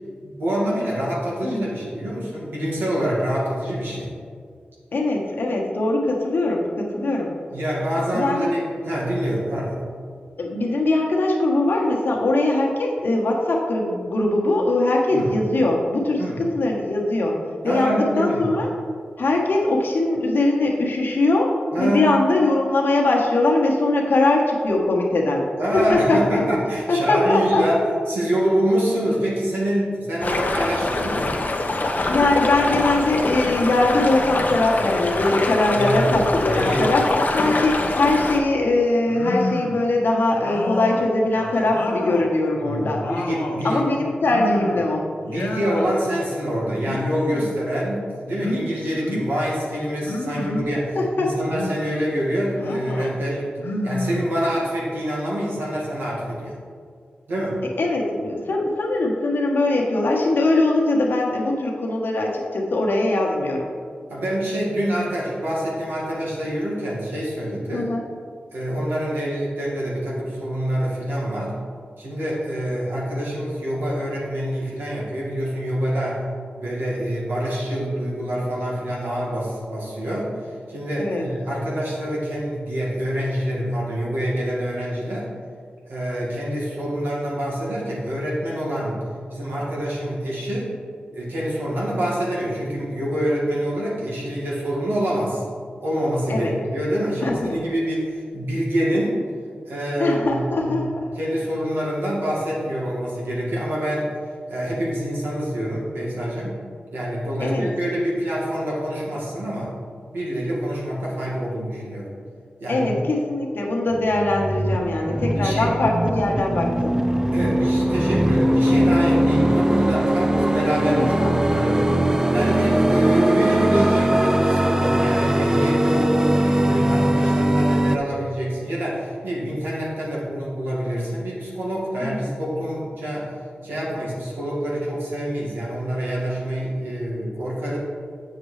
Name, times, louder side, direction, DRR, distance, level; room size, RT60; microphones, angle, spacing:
voice 1, 0.2-4.1 7.5-9.8 15.1-15.3 16.2-16.4 17.6-18.5 21.7-22.2 25.6-27.8 28.1-31.4 35.7-36.9 42.6-43.9 45.2-53.5 53.8-56.5 57.3-57.6 64.1-67.9 68.5-71.5 72.0-76.2 76.6-85.3 85.8-89.0 89.3-90.7 91.1-95.4 95.8-99.2 99.7-100.7 101.2-104.1 104.5-106.6 106.9-109.7 110.1-112.1 112.6-113.0 115.3-115.7 117.3-121.8 122.3-133.3 133.6-137.8, equal, 85° right, -5 dB, 1.9 m, -26 dB
voice 2, 1.4-1.7 4.9-7.3 8.1-8.5 10.4-17.4 17.6-18.7 19.2-21.5 21.8-25.4 25.7-26.4 26.9-27.6 32.1-43.0 43.6-45.1 50.9-51.3 57.8-63.7 67.7-68.0 81.0-81.2 96.3-96.6 97.2-97.6 100.0-101.0 107.4-107.7 112.7-116.9 121.0-121.4 132.0-132.3, left 2 dB, 75° left, 0 dB, 1.2 m, -21 dB
sound 1, 30.2-38.4, left 2 dB, 55° left, 0.8 m, -24 dB
sound 2, 39.1-39.9 40.3-42.3 42.7-43.7 44.2-44.9 45.2-45.9 46.8-47.6 48.4-49.3 50.0-50.8 51.4-52.0 52.6-53.2 53.6-54.7, left 2 dB, 90° left, 0.7 m, -30 dB
sound 3, 113.9-128.0, right 1 dB, 15° right, 0.5 m, -20 dB
7.8 x 6.7 x 3.2 m, 2.1 s
cardioid pair, 50°, 4 cm